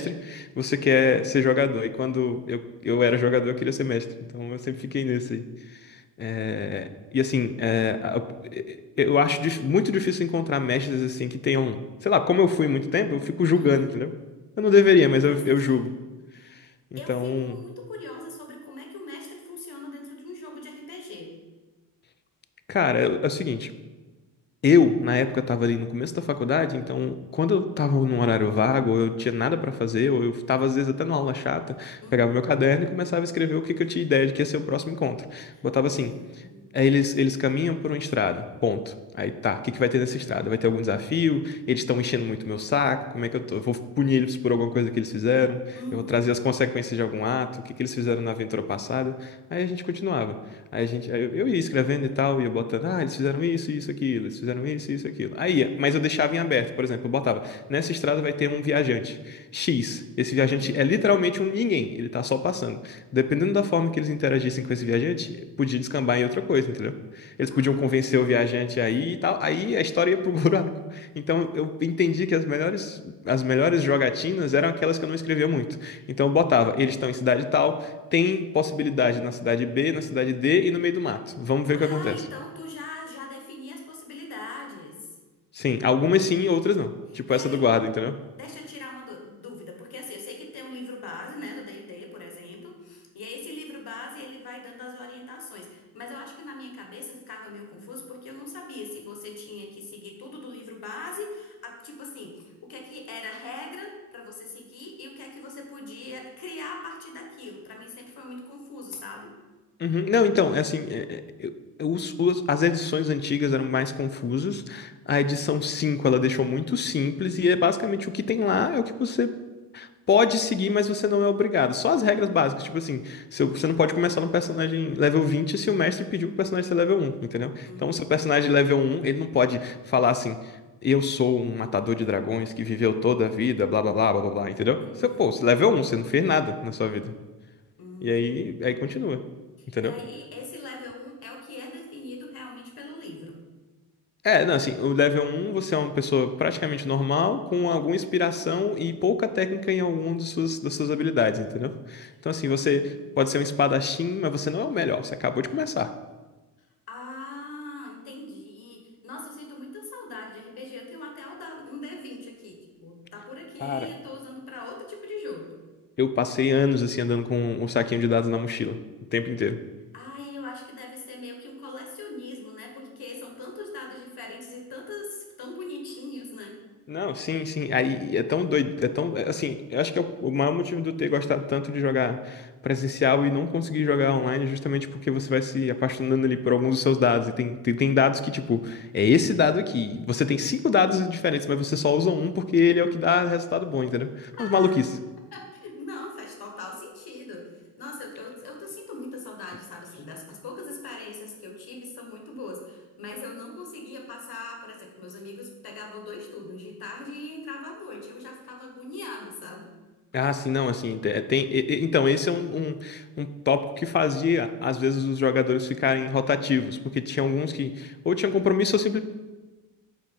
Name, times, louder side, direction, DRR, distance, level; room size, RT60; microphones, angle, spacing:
voice 1, 0.0-4.1 4.3-5.4 6.2-14.1 14.6-15.9 16.9-17.5 22.7-23.7 24.6-36.1 36.7-50.3 50.7-82.2 85.5-88.2 109.8-111.5 111.8-119.3 119.7-130.5 130.8-137.1 138.0-139.2 139.7-139.9 144.2-155.9 163.6-163.9 166.0-168.8 169.1-169.6 176.9-194.7 210.1-219.0, left 6 dB, 30° left, 12 dB, 0.3 m, -24 dB
voice 2, 13.5-13.9 15.0-16.0 16.4-16.5 16.9-21.3 32.0-32.3 35.5-36.9 45.7-46.2 60.4-60.8 67.5-68.9 81.7-84.9 87.3-87.6 88.4-109.3 127.6-128.4 134.8-135.3 137.8-139.0 139.6-143.4 152.5-153.2 156.9-165.6 167.3-167.4 169.9-176.6 194.3-194.7 195.3-209.7, left 3 dB, 65° left, 3 dB, 1.4 m, -40 dB
5.1 x 4.3 x 5.4 m, 1.2 s
cardioid pair, 80°, 41 cm